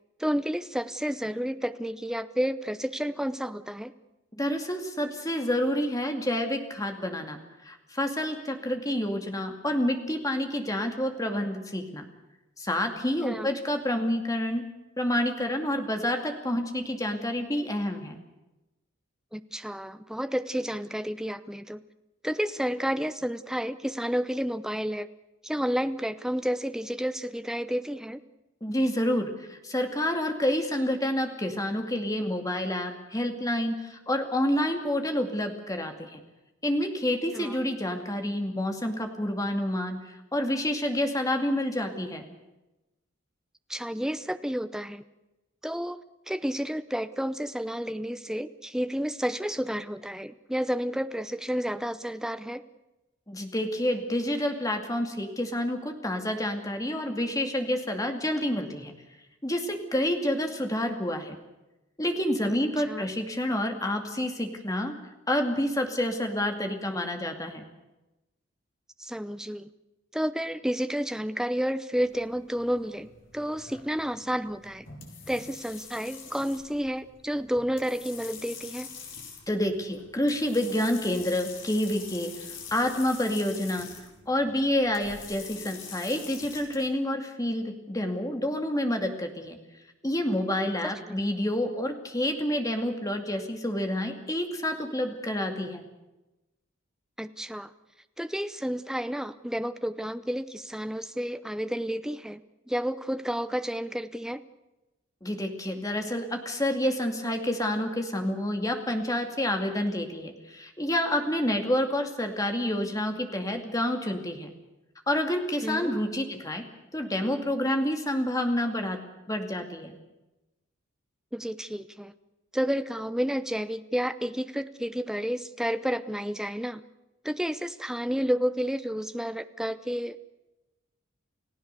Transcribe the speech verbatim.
तो उनके लिए सबसे ज़रूरी तकनीकी या फिर प्रशिक्षण कौन-सा होता है? दरअसल सबसे जरूरी है जैविक खाद बनाना, फसल चक्र की योजना और मिट्टी पानी की जांच व प्रबंधन सीखना। साथ ही अच्छा। उपज का प्रमीकरण प्रमाणीकरण और बाजार तक पहुंचने की जानकारी भी अहम है। अच्छा, बहुत अच्छी जानकारी दी आपने तो। तो क्या सरकार या संस्थाएँ किसानों के लिए मोबाइल ऐप या ऑनलाइन प्लेटफ़ॉर्म जैसी डिजिटल सुविधाएँ देती है? जी जरूर। सरकार और कई संगठन अब किसानों के लिए मोबाइल ऐप, हेल्पलाइन और ऑनलाइन पोर्टल उपलब्ध कराते हैं। इनमें खेती से हाँ। जुड़ी जानकारी, मौसम का पूर्वानुमान और विशेषज्ञ सलाह भी मिल जाती है। अच्छा, ये सब भी होता है। तो क्या डिजिटल प्लेटफ़ॉर्म से सलाह लेने से खेती में सच में सुधार होता है या ज़मीन पर प्रशिक्षण ज़्यादा असरदार है? जी देखिए, डिजिटल प्लेटफॉर्म से किसानों को ताज़ा जानकारी और विशेषज्ञ सलाह जल्दी मिलती है, जिससे कई जगह सुधार हुआ है। लेकिन जमीन पर अच्छा। प्रशिक्षण और आपसी सीखना अब भी सबसे असरदार तरीका माना जाता है। समझी। तो अगर डिजिटल जानकारी और फील्ड डेमो दोनों मिले, तो सीखना ना आसान होता है। तो ऐसी संस्थाएं कौन सी है जो दोनों तरह की मदद देती हैं? तो देखिए, कृषि विज्ञान केंद्र, के वी के, आत्मा परियोजना और बी ए आई एफ जैसी संस्थाएं डिजिटल ट्रेनिंग और फील्ड डेमो दोनों में मदद करती है। ये मोबाइल सच ऐप, में? वीडियो और खेत में डेमो प्लॉट जैसी सुविधाएं एक साथ उपलब्ध कराती है। अच्छा। तो क्या ये संस्थाएं ना डेमो प्रोग्राम के लिए किसानों से आवेदन लेती है या वो खुद गाँव का चयन करती है? जी देखिए, दरअसल अक्सर ये संस्थाएं किसानों के समूह या पंचायत से आवेदन देती है या अपने नेटवर्क और सरकारी योजनाओं के तहत गांव चुनती है। और अगर किसान हम्म। रुचि दिखाए तो डेमो प्रोग्राम भी संभावना बढ़ा बढ़ जाती है। जी ठीक है। तो अगर गांव में ना जैविक या एकीकृत खेती बड़े स्तर पर अपनाई जाए ना, तो क्या इसे स्थानीय लोगों के लिए रोजमर्रा के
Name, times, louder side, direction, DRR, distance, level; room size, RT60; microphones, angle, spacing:
voice 1, 0.2-3.9 13.2-13.5 19.3-21.8 22.2-25.1 25.4-28.2 37.3-37.6 43.7-45.0 45.6-46.0 46.3-52.6 62.4-63.1 69.0-69.7 70.1-74.9 75.3-78.9 90.8-90.9 97.2-97.7 98.2-104.4 115.6-115.9 121.3-122.1 122.5-126.8 127.2-130.3, equal, 5° right, 11 dB, 0.7 m, -31 dB
voice 2, 4.3-12.1 12.6-14.6 15.0-18.2 28.6-36.2 36.6-42.2 53.3-58.9 59.4-61.4 62.0-65.0 65.3-67.6 79.5-83.9 84.3-89.6 90.0-95.8 105.2-114.5 115.1-116.6 116.9-119.0 119.3-120.0, left 1 dB, 15° left, 4 dB, 2.4 m, -28 dB
sound 1, 72.0-86.9, left 6 dB, 60° left, 4.9 m, -45 dB
29.5 x 16.0 x 6.9 m, 1.0 s
head